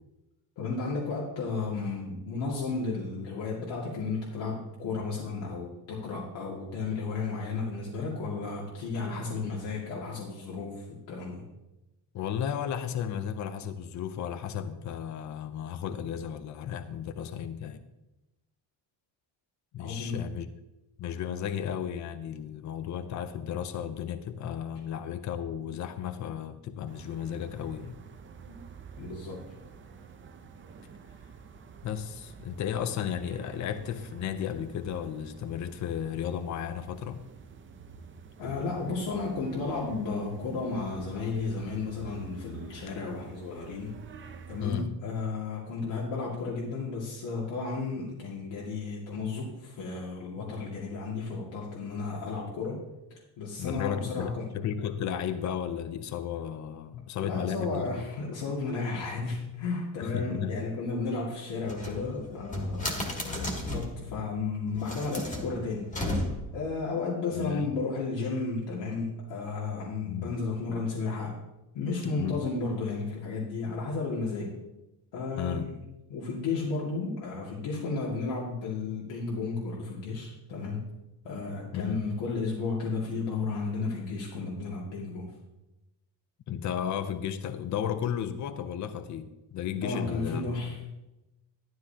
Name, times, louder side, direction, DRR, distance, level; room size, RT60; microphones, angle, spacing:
voice 1, 0.6-11.4 17.2-17.3 19.8-20.2 28.5-28.6 29.0-29.4 38.4-44.0 44.5-52.8 53.1-54.5 57.2-66.1 66.5-71.4 71.7-74.5 75.1-75.8 76.1-80.8 81.2-85.3 89.8-90.8, left 4 dB, 85° left, -4 dB, 2.3 m, -33 dB
voice 2, 12.1-17.8 19.7-20.5 21.0-27.9 31.8-37.2 44.6-44.9 53.6-58.1 60.0-60.5 63.0-63.1 67.3-67.7 70.0-70.4 72.2-72.4 75.4-75.6 81.7-82.0 86.5-90.7, left 9 dB, 40° left, 11 dB, 0.6 m, -34 dB
sound 1, 26.9-44.8, right 5 dB, 30° right, 0.6 m, -49 dB
sound 2, 61.6-64.0 64.7-66.6, left 1 dB, 15° left, 1.8 m, -34 dB
12.5 x 12.0 x 2.9 m, 0.97 s
cardioid pair, 170°, 43 cm